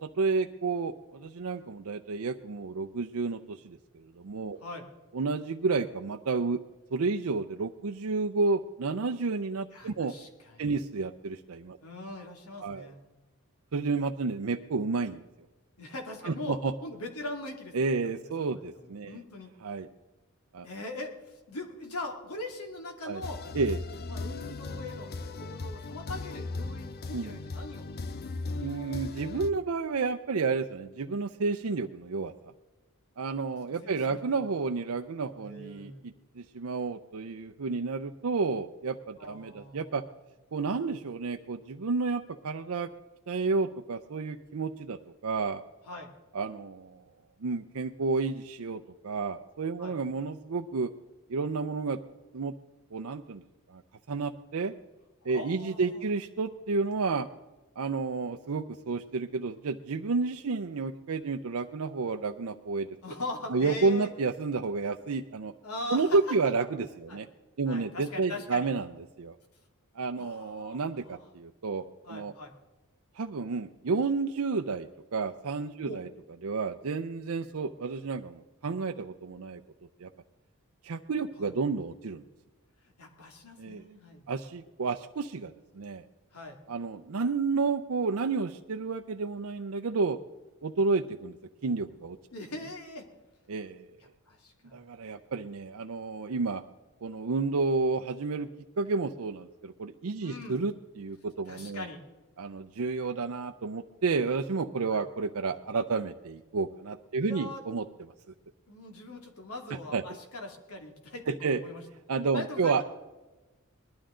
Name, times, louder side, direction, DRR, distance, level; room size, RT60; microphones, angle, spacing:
voice 1, 0.0-4.6 5.1-6.6 6.9-10.1 10.6-11.8 12.6-12.9 13.7-15.2 16.2-16.7 17.7-19.2 19.6-19.9 20.5-20.7 23.1-23.2 23.5-23.8 27.1-27.4 28.6-32.3 33.2-40.0 40.5-42.9 43.3-45.6 46.3-47.0 47.4-50.9 51.3-52.0 52.3-52.5 52.9-53.4 53.7-53.8 54.1-54.7 55.2-57.3 57.8-62.9 63.5-65.5 65.9-67.3 67.6-68.9 69.2-69.4 70.0-72.3 73.1-76.1 76.4-79.6 80.0-80.1 80.8-82.2 83.6-83.8 84.3-86.0 86.7-90.2 90.6-91.4 91.6-92.2 93.5-93.9 94.7-96.6 97.0-98.5 98.8-101.9 102.4-107.8 109.9-110.0 111.3-111.6 112.1-112.8, right 4 dB, 70° right, 6 dB, 0.5 m, -31 dB
voice 2, 9.7-10.7 11.8-13.0 15.8-18.5 18.8-19.5 20.6-23.4 24.1-28.3 33.8-34.2 35.3-36.0 39.2-40.0 45.9-46.1 49.8-50.0 55.2-56.1 63.0-64.1 65.6-66.4 67.1-67.2 67.7-68.7 70.1-71.3 72.0-72.5 75.8-76.0 81.4-81.5 83.0-84.2 86.3-86.6 92.3-93.1 94.0-94.9 100.2-100.6 101.4-102.0 104.9-105.0 107.1-107.6 108.7-111.8 112.3-112.8, left 2 dB, 85° left, 3 dB, 2.4 m, -41 dB
sound 1, 23.2-29.5, left 3 dB, 45° left, 0.6 m, -37 dB
20.0 x 12.5 x 3.8 m, 1.1 s
head